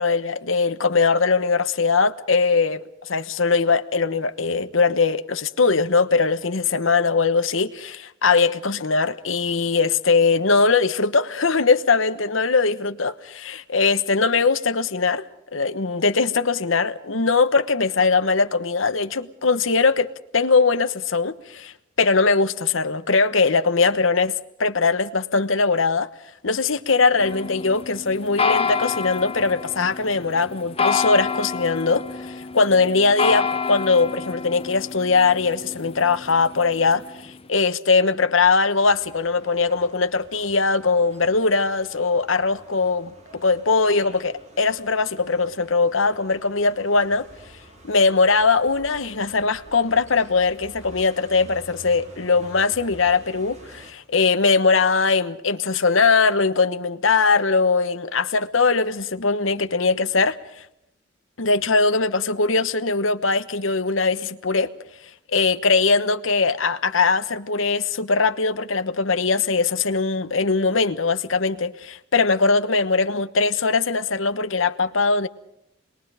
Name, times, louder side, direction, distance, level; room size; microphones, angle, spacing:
voice 1, 0.0-15.2 15.5-20.1 20.3-26.1 26.4-47.3 47.8-60.6 61.4-64.7 65.3-75.3, left 4 dB, 80° left, 1.2 m, -21 dB
sound 1, 27.2-37.4, left 5 dB, 30° left, 1.0 m, -28 dB
sound 2, 38.8-53.9, right 1 dB, 35° right, 5.1 m, -48 dB
28.0 x 22.0 x 5.0 m
head